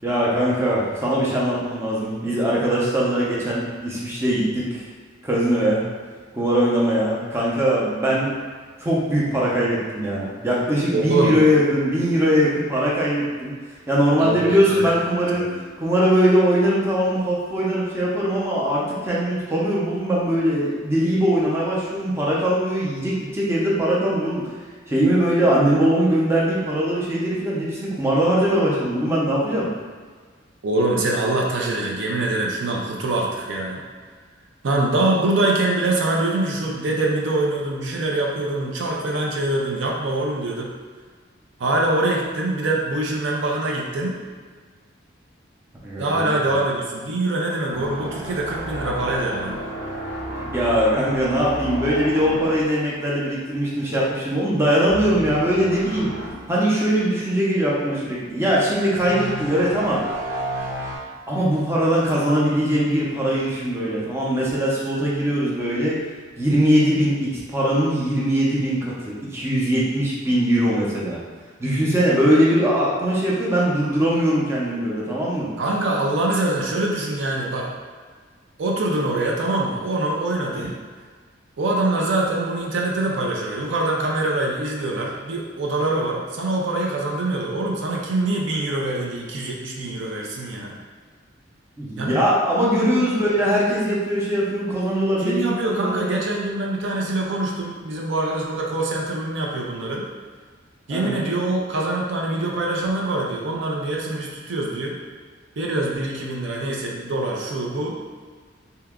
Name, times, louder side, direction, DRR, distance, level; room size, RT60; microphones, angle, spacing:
voice 1, 0.0-4.8 5.2-5.8 6.3-8.3 8.8-13.5 13.9-15.5 15.8-24.4 24.9-29.7 45.8-46.3 50.5-56.1 56.5-60.0 61.3-66.0 66.4-71.2 71.6-75.5 80.6-80.7 91.8-96.2 100.9-101.2, equal, 15° right, -6 dB, 0.6 m, -21 dB
voice 2, 10.9-11.4 14.2-14.9 15.4-15.6 30.6-33.8 34.6-40.7 41.6-44.2 46.0-49.6 75.6-77.7 78.6-80.7 81.6-90.7 92.0-92.2 92.8-93.0 95.2-100.1 100.9-105.0 105.6-108.0, right 2 dB, 70° right, -2 dB, 0.5 m, -24 dB
sound 1, 47.7-53.8 54.1-54.3 54.9-56.4 56.8-56.9 59.0-61.0, equal, 50° right, 1.3 m, -32 dB
2.8 x 2.2 x 3.5 m, 1.5 s
head